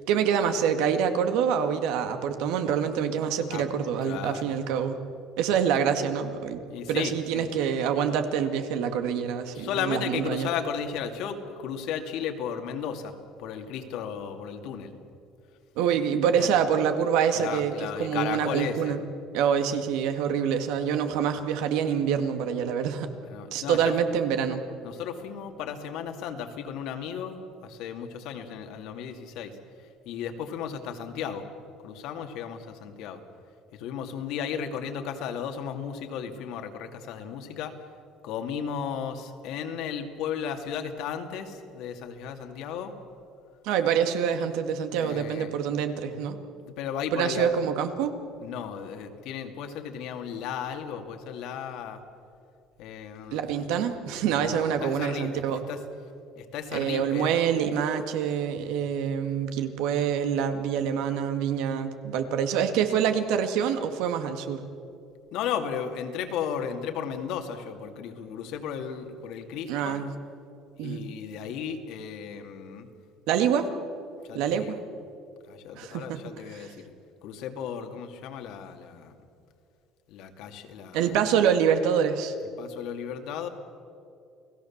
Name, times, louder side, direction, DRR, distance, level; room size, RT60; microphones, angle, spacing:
voice 1, 0.1-5.0 5.4-6.6 6.9-10.5 15.8-19.0 19.3-23.1 23.5-24.6 43.6-46.4 47.1-48.2 53.3-55.6 56.7-64.6 69.7-70.1 70.8-71.0 73.3-73.7 74.3-74.8 75.7-76.2 76.5-76.7 80.9-82.3, right 8 dB, 80° right, 7 dB, 2.0 m, -26 dB
voice 2, 3.5-4.5 5.5-5.6 6.7-7.5 9.5-13.1 13.4-14.9 16.4-16.5 17.3-19.0 23.3-24.1 24.8-29.5 30.0-31.4 31.8-33.2 33.7-37.7 38.2-42.9 44.9-45.5 46.6-47.6 48.4-52.0 52.8-53.6 54.2-55.8 56.4-57.4 65.3-70.0 70.8-72.9 73.5-73.6 74.3-74.8 75.5-76.9 77.2-79.2 80.1-81.1 82.4-83.5, left 7 dB, 70° left, 5 dB, 2.4 m, -35 dB
30.0 x 18.0 x 7.3 m, 2.5 s
cardioid pair, 135°, 0 cm